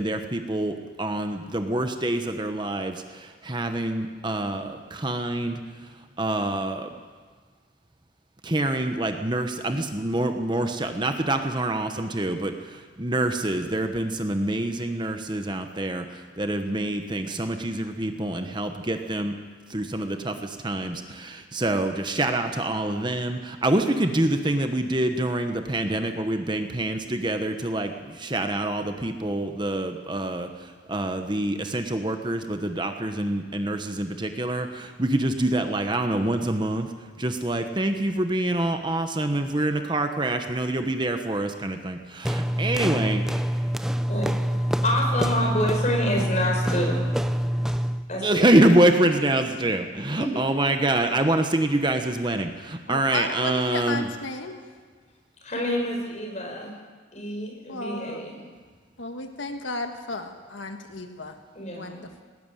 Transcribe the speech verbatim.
There are people on the worst days of their lives having uh, kind, uh, caring, like nurse. I'm just more, more stuff. Not that doctors aren't awesome too, but nurses. There have been some amazing nurses out there that have made things so much easier for people and helped get them through some of the toughest times. So just shout out to all of them. I wish we could do the thing that we did during the pandemic where we bang pans together to like shout out all the people, the uh, uh, the essential workers, but the doctors and, and nurses in particular. We could just do that like, I don't know, once a month. Just like, thank you for being all awesome. If we're in a car crash, we know that you'll be there for us kind of thing. Anyway. Also, my boyfriend is not stupid. Your boyfriend's now too. Oh my God! I want to sing at you guys' wedding. All right. Um, Her name is Eva. E V A. Well, we thank God for Aunt Eva. Yeah. Wonderful.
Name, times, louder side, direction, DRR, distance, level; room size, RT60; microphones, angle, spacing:
voice 1, 0.0-5.6 6.2-6.9 8.4-19.3 19.7-36.9 37.2-43.2 48.2-54.1, right 1 dB, 25° right, 6 dB, 1.2 m, -26 dB
high heels rmk, 42.2-48.0, equal, 5° right, 0.5 m, -26 dB
voice 2, 44.8-47.0 48.1-48.5 50.2-50.4 55.4-56.7 57.1-58.4 61.5-62.0, left 1 dB, 40° left, 1 dB, 5.1 m, -28 dB
voice 3, 52.9-54.6 57.7-58.3 59.0-61.4 61.7-62.2, left 3 dB, 90° left, 5 dB, 1.7 m, -34 dB
19.5 x 17.0 x 9.1 m, 1.5 s
head